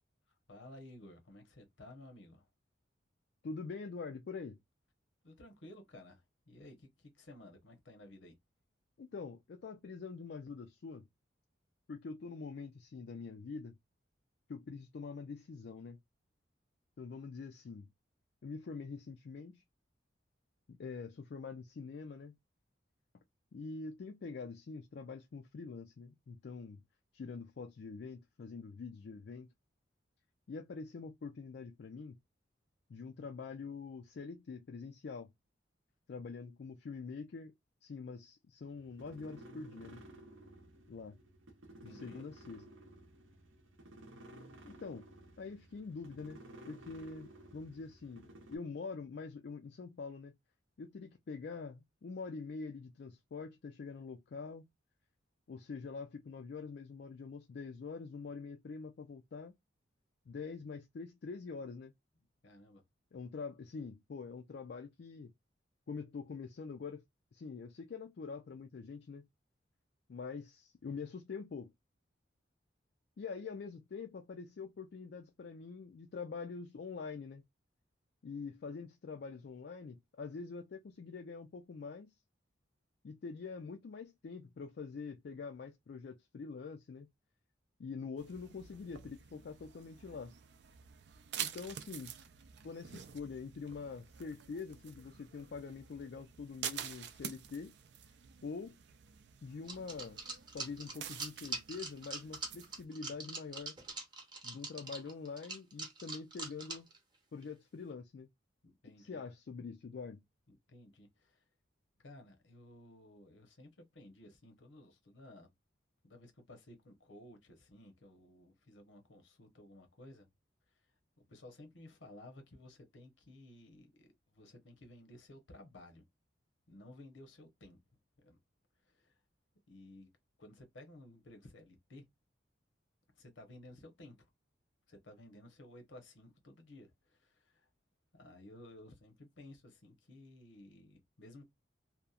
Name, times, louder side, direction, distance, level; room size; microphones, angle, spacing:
voice 1, 0.5-2.5 5.2-8.3 41.8-42.2 62.4-62.8 108.6-109.3 110.5-111.4 112.0-115.5 116.0-120.3 121.2-126.1 126.7-127.8 128.2-128.4 128.8-129.1 129.7-130.1 130.4-132.1 133.2-134.2 134.9-137.7 138.1-141.4, left 1 dB, 75° left, 0.9 m, -56 dB
voice 2, 3.4-4.6 9.0-11.0 11.9-13.7 14.5-16.0 17.0-17.9 18.4-19.6 20.7-22.3 23.5-26.8 27.1-29.5 30.5-32.2 32.9-35.3 36.1-37.5 37.8-40.0 40.9-41.2 41.8-42.6 44.6-45.1 45.4-46.4 46.7-50.3 50.8-54.6 55.5-59.6 60.3-61.9 63.1-65.3 65.9-67.0 67.3-69.3 70.1-71.7 73.2-77.4 78.2-82.1 83.0-87.1 87.8-90.3 91.4-92.1 92.6-97.7 98.4-98.8 99.4-100.2 100.5-103.7 104.4-106.9 107.3-108.3 109.0-110.2, left 4 dB, 55° left, 0.3 m, -45 dB
sound 1, 38.7-48.6, right 1 dB, 85° right, 0.7 m, -55 dB
sound 2, 88.2-102.8, right 9 dB, 60° right, 0.4 m, -48 dB
sound 3, 99.7-107.0 107.4-107.5 107.7-107.8, right 3 dB, 25° right, 0.8 m, -43 dB
2.8 x 2.1 x 2.3 m
head